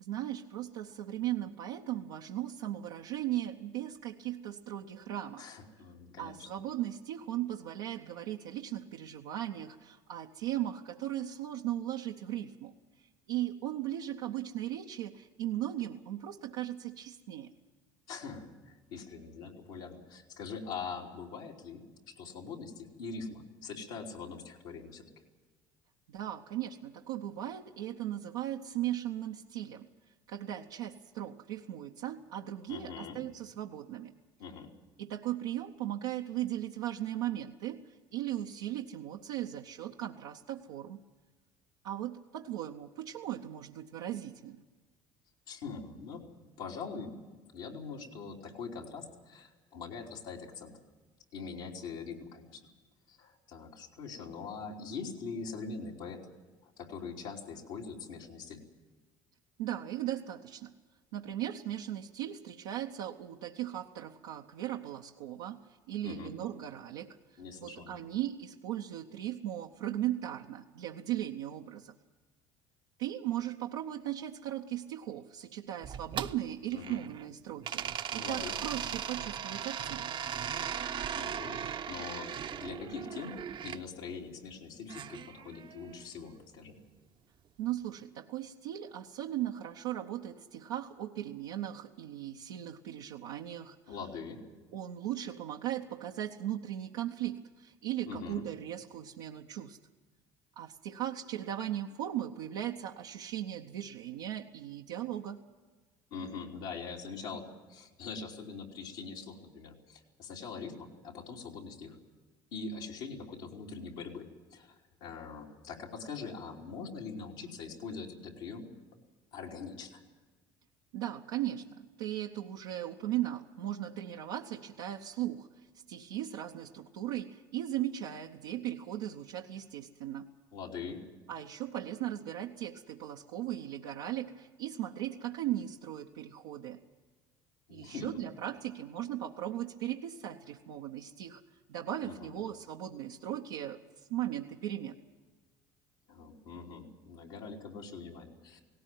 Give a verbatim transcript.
Знаешь, просто современным поэтам важно самовыражение без каких-то строгих рамок. М, А конечно. свободный стих, он позволяет говорить о личных переживаниях, о темах, которые сложно уложить в рифму. И он ближе к обычной речи, и многим он просто кажется честнее. Искренность, да, популярна. Скажи, а бывает ли, что свободный стих и рифма сочетаются в одном стихотворении все-таки? Да, конечно, такое бывает, и это называют смешанным стилем, когда часть строк рифмуется, а другие Мгм. остаются свободными. Мгм. И такой прием помогает выделить важные моменты или усилить эмоции за счет контраста форм. А вот по-твоему, почему это может быть выразительно? Хм, ну, пожалуй, я думаю, что такой контраст помогает расставить акцент и менять э, ритм, конечно. Так, что еще? Ну а есть ли современные поэты, которые часто используют смешанный стиль? Да, их достаточно. Например, смешанный стиль встречается у таких авторов, как Вера Полоскова или Ленор Мгм. Горалик. Не Вот слышал о них. они используют рифму фрагментарно для выделения образов. Ты можешь попробовать начать с коротких стихов, сочетая свободные и рифмованные Мгм. строки. И так Ладно. проще почувствовать акцент. Но для каких тем или настроений смешанный стиль все-таки подходит лучше всего, подскажи? Но слушай, такой стиль особенно хорошо работает в стихах о переменах или сильных переживаниях. Лады. Он лучше помогает показать внутренний конфликт или какую-то Мгм. резкую смену чувств. А в стихах с чередованием формы появляется ощущение движения и диалога. Мгм. Да, я замечал, знаешь, особенно при чтении вслух, например. Сначала рифма, а потом свободный стих. И ощущение какой-то внутренней борьбы. Э, Так, а подскажи, а можно ли научиться использовать этот прием органично? Да, конечно, ты это уже упоминал. Можно тренироваться, читая вслух стихи с разной структурой и замечая, где переходы звучат естественно. Лады. А еще полезно разбирать тексты Полосковой или Горалик и смотреть, как они строят переходы. Еще для практики можно попробовать переписать рифмованный стих, добавив в него Мгм. свободные строки в моменты перемен. Мгм. На Горалик обращу внимание.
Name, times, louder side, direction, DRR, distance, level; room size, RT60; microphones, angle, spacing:
voice 1, 0.0-5.5 6.2-12.7 13.3-17.5 26.1-29.9 30.3-34.1 35.0-41.0 41.8-44.6 59.6-60.7 61.1-71.9 73.0-80.1 87.6-93.8 94.7-99.8 100.6-105.4 120.9-130.3 131.3-136.8 137.7-141.4 141.7-145.0, right 12 dB, 85° right, 0 dB, 0.8 m, -37 dB
voice 2, 5.4-6.5 18.1-25.0 32.7-33.2 34.4-34.7 45.5-46.2 46.6-47.1 47.5-50.7 51.3-52.7 53.1-56.3 56.6-58.6 66.0-66.3 67.4-67.9 76.7-77.0 78.2-78.6 81.1-83.3 83.6-86.8 93.9-94.4 98.1-98.5 106.1-107.4 107.7-112.0 112.5-114.2 114.5-118.7 119.3-120.0 130.5-131.0 137.7-138.2 142.0-142.3 146.1-148.6, left 5 dB, 85° left, -2 dB, 3.3 m, -43 dB
sound 1, 75.8-77.3 77.6-83.8 84.9-86.0, right 8 dB, 45° right, 0.7 m, -38 dB
18.0 x 18.0 x 9.2 m, 1.3 s
supercardioid pair, 75°, 11 cm